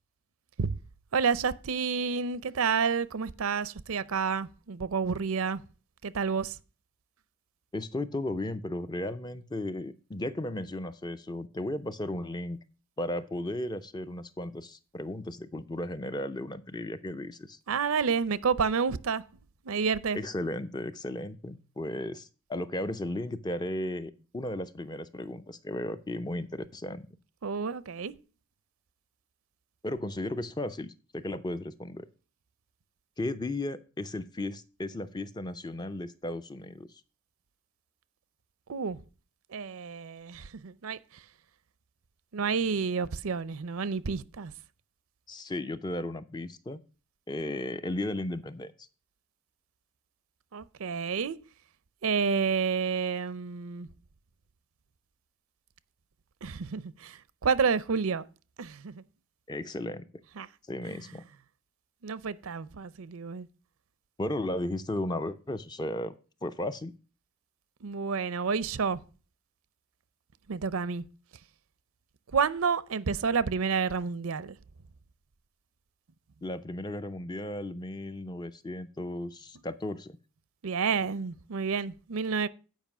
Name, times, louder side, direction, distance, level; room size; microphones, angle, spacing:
voice 1, 1.1-5.6 6.0-6.6 17.7-19.2 19.6-20.2 27.4-28.1 38.7-39.0 39.5-41.2 42.3-44.5 50.5-51.4 52.0-53.9 56.4-58.3 58.6-59.0 60.4-60.5 60.8-61.0 62.0-63.5 67.8-69.0 70.5-71.0 72.3-74.6 80.6-82.5, right 5 dB, 75° right, 0.5 m, -29 dB
voice 2, 7.7-12.6 13.0-17.6 20.1-27.1 29.8-32.1 33.2-36.9 45.3-46.8 47.3-48.9 59.5-60.1 60.7-61.2 64.2-66.1 66.4-66.9 76.4-80.2, left 1 dB, 20° left, 0.4 m, -35 dB
9.1 x 5.2 x 6.0 m
head